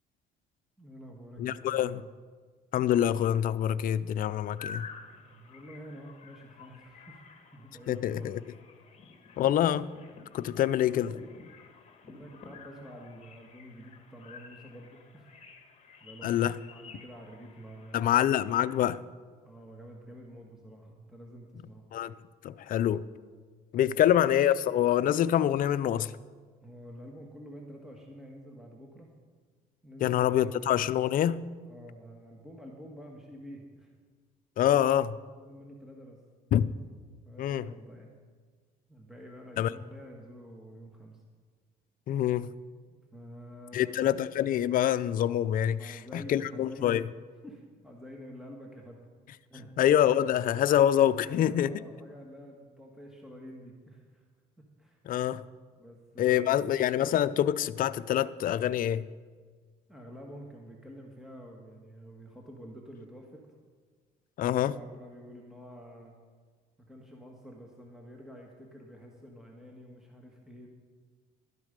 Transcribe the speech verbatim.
ايه الاخبار يا كده؟ عامل ايه؟ اخويا، الحمد لله يا اخويا. انت اخبارك ايه؟ الدنيا عامله معاك ايه؟ والله انا اهو ماشي الحال. بقالي فتره. والله كنت بتعمل ايه كده؟ والله كنت قاعد بسمع الالبوم الجديد بتاع مروان موسى برضه. بقاله قال فتره له معدي كده على الريبيت ده ما. معلق معاك بقى. اه هو جامد جامد موت بصراحه، انت لازم تسمعه. آه، طب حلو. بيتكلم عن ايه اصلا؟ هو نزل كام اغنيه منه اصلا؟ هو الالبوم كله باين تلاتة وعشرين هينزل بعد بكره. يا نهار نزل. ابيض، تلاتة وعشرين اغنيه؟ اه البوم البوم بقى مش اي بي. اه اه. نزل منه ثلاثه بس. فنزل امم النهارده يعني. الباقي بقى كام تمام. اغنيه ينزلوا يوم خمسة. امم ايه ف التلات اغاني؟ ايه بقى نظامهم يعني؟ احكي لي حزيني عنهم حزيني. شويه. حزيني اللي قلبك يحبه. ايوه، هو ده، هذا هو ذوق. اه حاجة لا تقطيع الشرايين دي. اه. بس إيه آه، بقى- يعني مثلا التوبكس بتاعت التلات اغاني ايه؟ أغلبهم كان بيتكلم فيها، يعني هو بيخاطب والدته اللي توفت. اها. فبيقول إن هو ما كانش مقصر، بس لما بيرجع يفتكر بيحس إنه أناني ومش عارف إيه.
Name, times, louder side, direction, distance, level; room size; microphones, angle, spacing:
voice 1, 0.8-2.0 5.2-7.2 7.5-8.3 12.1-15.3 16.0-18.1 19.4-21.9 23.8-24.0 26.6-29.1 29.8-30.2 31.7-33.9 35.3-36.2 37.2-38.1 38.9-41.2 42.9-44.0 45.8-47.1 47.4-49.1 49.5-49.7 51.2-54.2 54.6-55.0 55.8-56.7 59.9-63.5 64.7-66.1 66.9-70.7, equal, 5° right, 1.5 m, -48 dB
voice 2, 1.4-2.0 2.7-4.9 7.9-8.4 9.4-9.9 10.3-11.2 16.2-16.5 17.9-19.0 21.9-22.1 22.4-23.0 23.7-26.1 30.0-31.4 34.6-35.2 36.5-36.7 37.4-37.7 39.6-39.7 42.1-42.5 43.7-47.0 49.8-51.7 55.1-55.4 56.2-59.1 64.4-64.8, left 11 dB, 55° left, 0.5 m, -26 dB
sound 1, 4.5-18.8, left 5 dB, 40° left, 1.6 m, -50 dB
12.5 x 10.5 x 5.2 m
cardioid pair, 110°, 17 cm